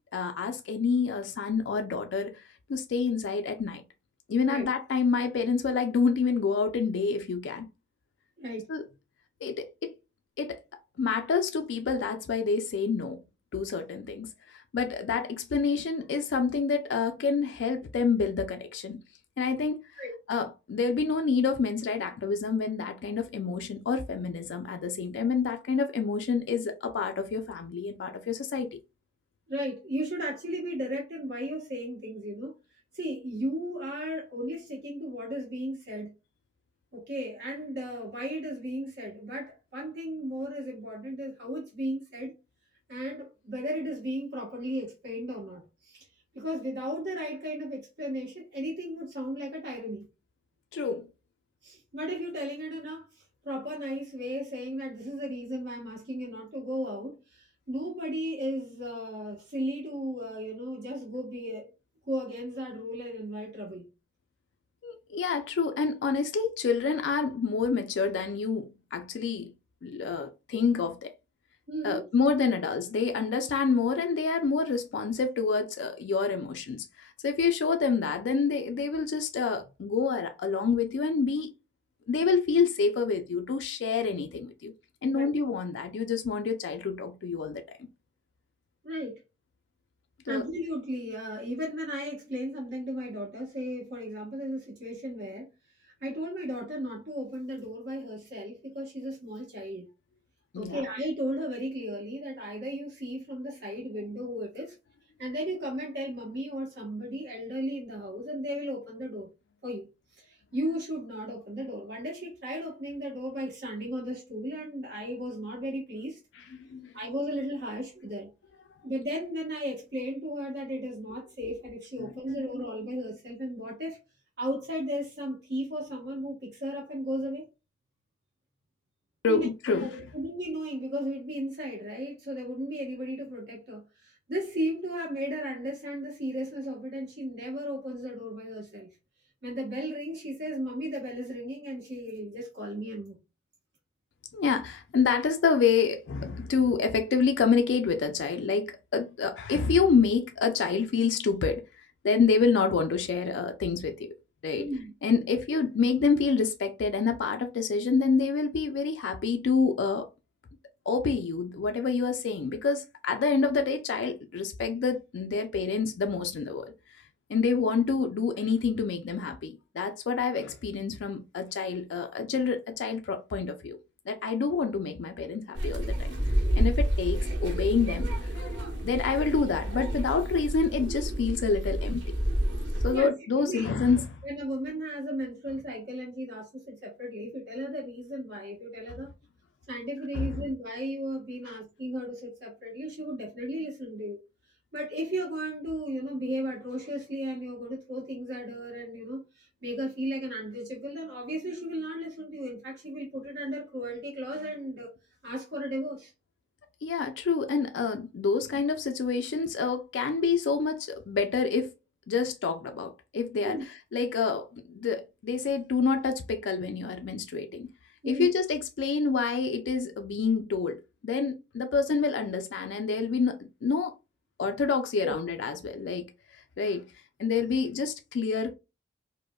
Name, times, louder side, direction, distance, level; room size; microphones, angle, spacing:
voice 1, 0.1-2.4 2.7-3.8 4.3-7.7 8.7-8.8 9.4-9.9 10.4-10.6 11.0-13.2 13.5-19.0 19.4-19.8 20.3-28.8 50.7-51.1 64.8-69.5 69.8-71.1 71.8-81.5 82.1-84.7 85.0-87.8 90.3-90.5 100.5-100.8 116.6-116.9 122.3-122.4 129.2-130.1 144.3-151.6 152.0-154.1 154.4-154.7 155.0-160.1 160.9-166.7 167.3-173.8 174.1-176.1 176.6-182.0 182.8-184.2 190.1-190.4 191.5-191.6 206.8-211.7 212.1-213.6 213.9-217.7 218.1-223.4 223.6-223.9 224.4-226.1 226.3-226.8 227.2-228.6, left 5 dB, 80° left, 0.4 m, -28 dB
voice 2, 29.5-32.5 32.9-36.1 36.9-42.3 42.9-46.1 46.3-50.1 51.6-61.7 62.1-63.8 71.7-72.1 85.1-85.3 88.8-89.1 90.3-95.5 95.8-99.9 100.5-104.7 105.2-109.3 109.6-109.9 110.1-116.2 116.9-118.3 118.8-124.0 124.4-127.5 129.3-129.5 129.8-138.9 139.4-143.2 154.5-154.9 182.9-183.1 183.4-183.7 184.2-189.1 189.7-194.2 194.7-204.9 205.2-206.1 213.4-213.6 218.0-218.3 225.0-225.2, equal, 65° right, 1.2 m, -35 dB
sound 1, 175.5-183.0, equal, 85° right, 1.0 m, -29 dB
4.9 x 2.1 x 2.2 m
head